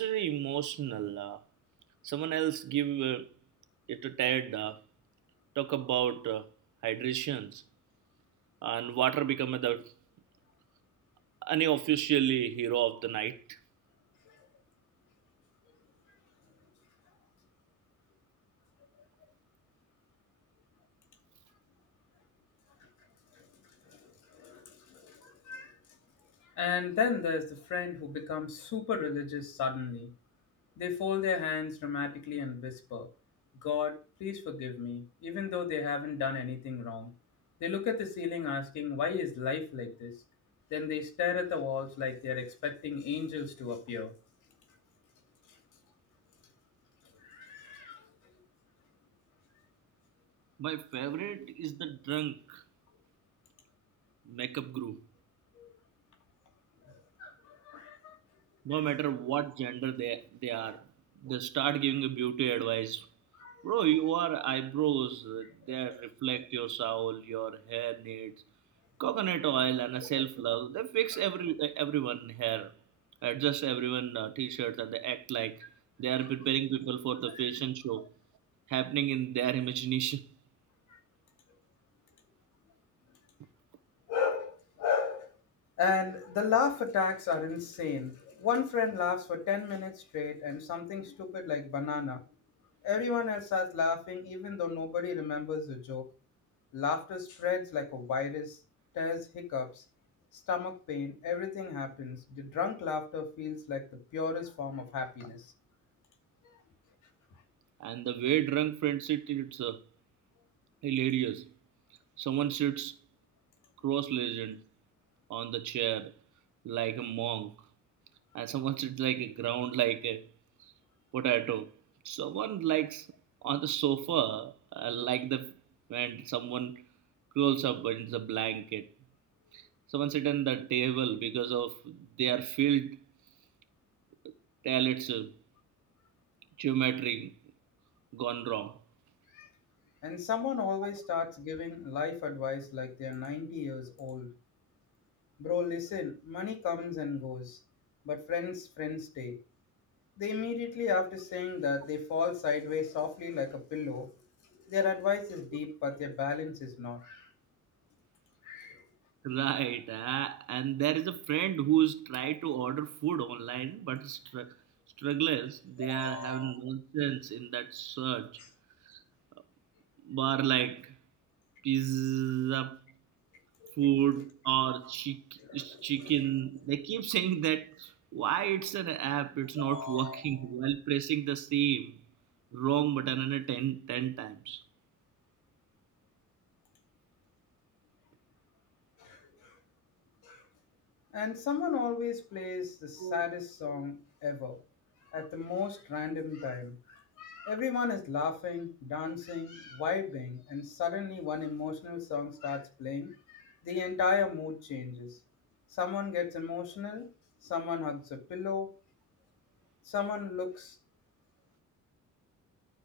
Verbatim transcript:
very emotional. Uh, someone else give uh, it a TED uh, talk about uh, hydrations and water become the unofficially hero of the night. And then there's the friend who becomes super religious suddenly. They fold their hands dramatically and whisper, God, please forgive me, even though they haven't done anything wrong. They look at the ceiling asking, why is life like this? Then they stare at the walls like they're expecting angels to appear. My favorite is the drunk makeup group. No matter what gender they, they are, they start giving a beauty advice. Bro, your eyebrows, uh, they reflect your soul, your hair needs coconut oil and a self love. They fix every everyone hair, adjust everyone uh, t-shirts, and they act like they are preparing people for the fashion show happening in their imagination. And the laugh attacks are insane. One friend laughs for ten minutes straight and something stupid like banana. Everyone else starts laughing even though nobody remembers the joke. Laughter spreads like a virus, tears hiccups, stomach pain, everything happens. The drunk laughter feels like the purest form of happiness. And the way drunk friends sit, it's uh, hilarious. Someone sits cross-legged on the chair like a monk, and someone sits like a ground like a potato. Someone likes on the sofa uh, like the when someone curls up in the blanket. Someone sit on the table because of they are filled talents uh, geometry gone wrong. And someone always starts giving life advice like they're ninety years old. Bro, listen, money comes and goes, but friends, friends stay. They immediately, after saying that, they fall sideways softly like a pillow. Their advice is deep, but their balance is not. Right, uh, and there is a friend who's tried to order food online but str- struggles. They are having nonsense in that search bar like pizza, food, or chick- chicken. They keep saying that why it's an app, it's not working while pressing the same wrong button on a ten, ten times. And someone always plays the saddest song ever at the most random time. Everyone is laughing, dancing, vibing, and suddenly one emotional song starts playing. The entire mood changes. Someone gets emotional, someone hugs a pillow, someone looks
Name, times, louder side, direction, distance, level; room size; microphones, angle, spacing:
voice 1, 0.0-1.4 2.0-3.3 3.9-4.8 5.5-6.4 6.8-7.6 8.6-9.9 11.5-13.6 50.6-52.6 54.3-55.0 58.6-60.8 61.2-63.1 63.6-68.3 69.0-72.7 73.2-75.6 76.0-78.1 78.7-80.2 107.8-109.8 110.8-111.5 112.2-112.9 113.8-114.6 115.3-116.1 116.6-117.5 118.3-120.2 121.1-121.7 122.0-123.1 123.4-125.6 125.9-126.9 127.3-128.8 129.5-129.6 129.9-133.0 134.6-135.3 136.6-137.3 138.1-138.8 159.2-164.5 165.0-168.4 168.9-169.0 170.0-170.9 171.6-172.8 173.8-175.2 175.5-182.0 182.5-184.6 193.0-193.2, right 12 dB, 75° right, 1.4 m, -31 dB
voice 2, 23.9-25.7 26.6-30.1 30.8-33.1 33.6-33.9 34.2-37.1 37.6-40.1 40.7-44.1 47.2-48.1 55.6-55.7 57.2-58.2 58.8-58.9 60.6-60.7 63.4-63.5 77.3-77.5 80.9-81.0 84.1-85.3 85.8-92.2 92.8-96.0 96.7-98.6 98.9-99.8 100.3-105.5 139.3-139.5 140.0-144.3 145.4-147.6 148.0-149.4 150.2-154.1 154.6-157.3 158.5-158.8 165.8-166.5 173.6-173.7 175.4-176.1 179.6-180.4 189.0-189.6 190.2-190.4 191.1-194.6 195.1-205.2 205.8-207.1 207.4-208.7 209.9-210.8, left 6 dB, 85° left, 2.5 m, -34 dB
12.5 x 4.6 x 6.6 m
cardioid pair, 90°, 30 cm